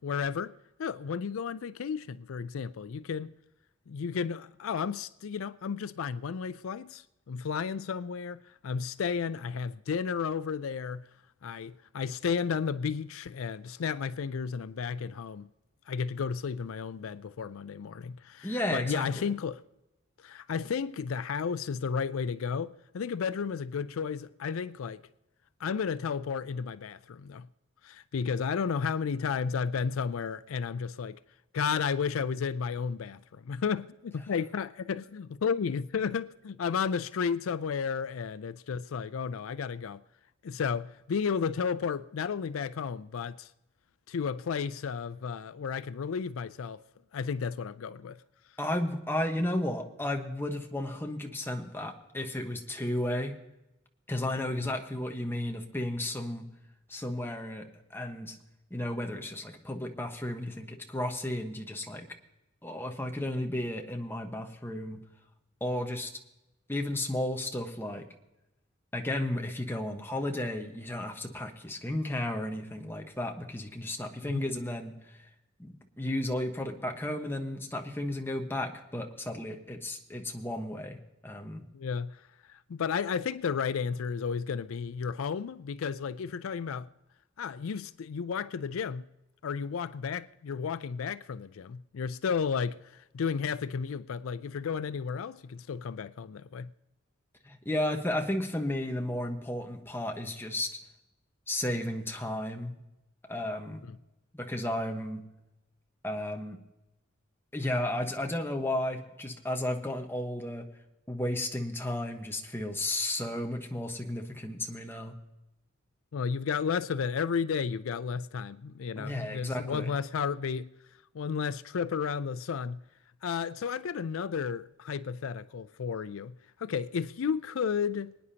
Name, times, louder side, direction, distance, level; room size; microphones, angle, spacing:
voice 1, 0.0-0.5 0.8-3.3 3.9-11.0 11.4-15.5 15.9-19.6 20.2-25.0 25.6-27.5 27.8-31.2 31.5-40.0 40.4-43.5 44.1-46.8 47.1-48.2 54.6-54.8 74.2-74.4 81.7-82.2 82.5-86.9 87.4-89.0 89.4-96.7 103.9-104.0 116.1-120.7 121.1-122.8 123.2-128.2, left 6 dB, 75° left, 0.4 m, -33 dB
voice 2, 18.4-19.1 48.6-53.3 54.1-56.5 56.9-57.7 57.9-58.4 58.7-62.1 62.6-65.0 65.6-66.1 66.7-68.0 68.9-75.2 75.6-81.6 97.4-100.7 101.5-102.8 103.3-103.9 104.3-105.2 106.0-106.6 107.5-110.7 111.1-115.1 119.0-119.9, left 1 dB, 10° left, 1.2 m, -33 dB
25.5 x 9.6 x 2.8 m
head